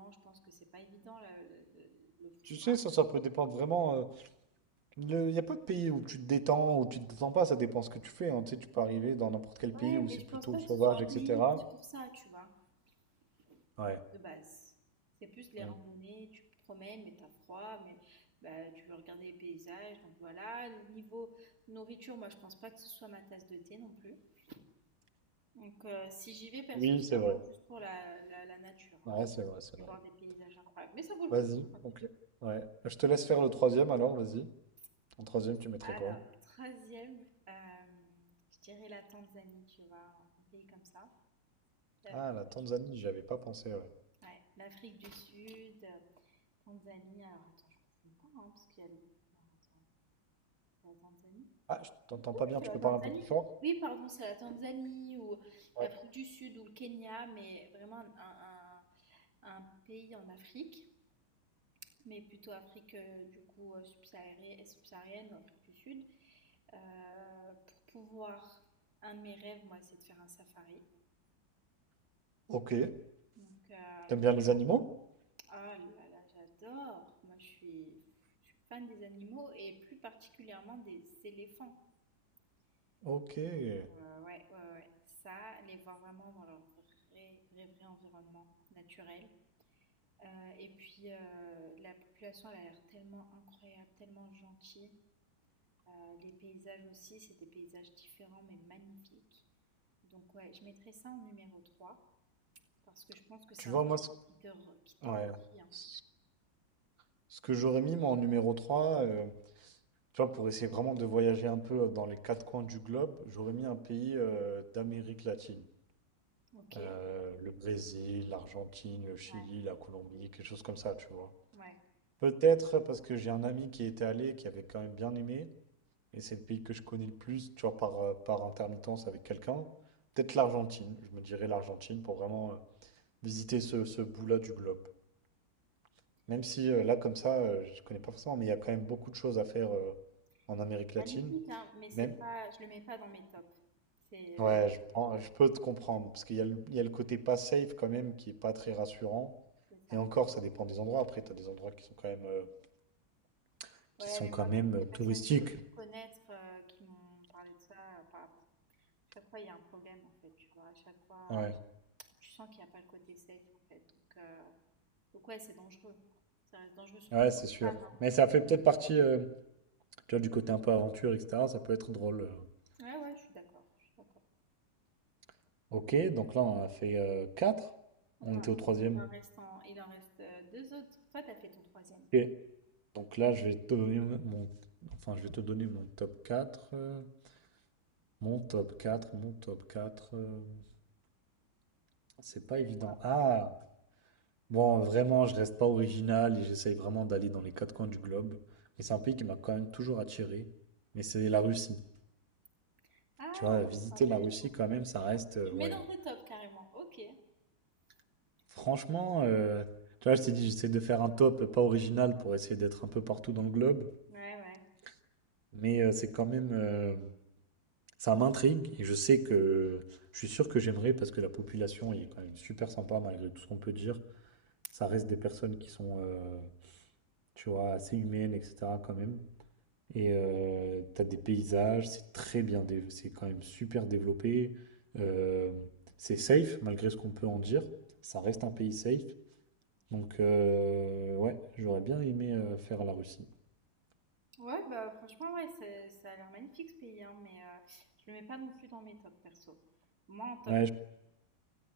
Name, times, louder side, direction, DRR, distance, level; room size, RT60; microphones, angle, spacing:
voice 1, 0.0-2.3 2.6-2.8 9.7-11.6 11.9-12.5 13.5-13.6 14.1-14.7 15.2-16.4 16.7-24.6 25.5-29.1 29.8-31.4 35.8-38.3 38.6-41.1 42.0-42.6 44.2-46.0 46.7-47.8 48.0-49.0 49.3-49.5 49.7-49.8 50.8-51.5 52.3-53.2 53.6-60.8 62.0-67.6 67.9-68.6 69.0-70.8 73.4-74.2 75.5-78.0 78.7-81.8 83.9-84.9 85.2-86.6 87.1-89.3 90.2-94.9 95.9-99.4 100.1-102.0 103.0-103.8 104.4-104.8 105.0-105.7 116.5-116.9 119.2-119.5 121.5-121.8 141.0-143.5 144.1-144.5 149.7-150.0 154.0-154.5 154.9-155.4 155.8-158.3 159.2-161.4 162.2-163.4 163.7-163.8 164.2-164.5 165.1-166.0 166.5-167.1 167.6-167.9 172.8-174.1 178.2-178.5 178.9-182.1 192.6-192.9 203.2-203.6 203.9-204.0 205.5-207.2 214.1-214.6 244.3-249.6 250.1-250.7, right 4 dB, 45° right, 5 dB, 3.7 m, -48 dB
voice 2, 2.5-4.1 5.0-10.1 10.5-11.6 13.8-14.0 15.6-15.7 26.7-27.4 29.1-29.9 31.3-32.1 32.4-34.5 35.2-36.2 42.1-43.9 51.7-53.0 53.3-53.4 55.8-55.9 72.5-72.9 74.1-74.9 83.0-83.9 103.6-104.1 105.0-105.4 105.7-106.0 107.3-109.3 110.1-115.6 116.7-121.3 122.2-125.5 126.1-129.7 130.2-132.6 133.2-134.8 136.3-140.0 140.5-141.3 141.9-142.1 144.4-149.3 149.9-152.5 153.6-153.7 154.1-155.5 161.3-161.5 167.1-167.7 168.0-169.3 170.1-172.4 175.7-177.7 178.2-179.0 182.1-182.3 183.0-184.5 185.1-187.1 188.2-190.6 192.3-193.5 194.5-198.4 198.8-200.5 200.9-201.8 203.4-205.8 208.6-209.7 210.0-213.9 215.5-217.1 218.0-219.8 220.1-224.0 224.8-226.5 227.4-229.3 229.9-234.5 234.9-235.7 236.0-237.7 238.0-239.0 239.9-243.2 250.5-250.7, right 6 dB, 70° right, 10 dB, 2.2 m, -33 dB
29.5 x 20.5 x 9.7 m, 0.87 s
omnidirectional pair, 2.2 m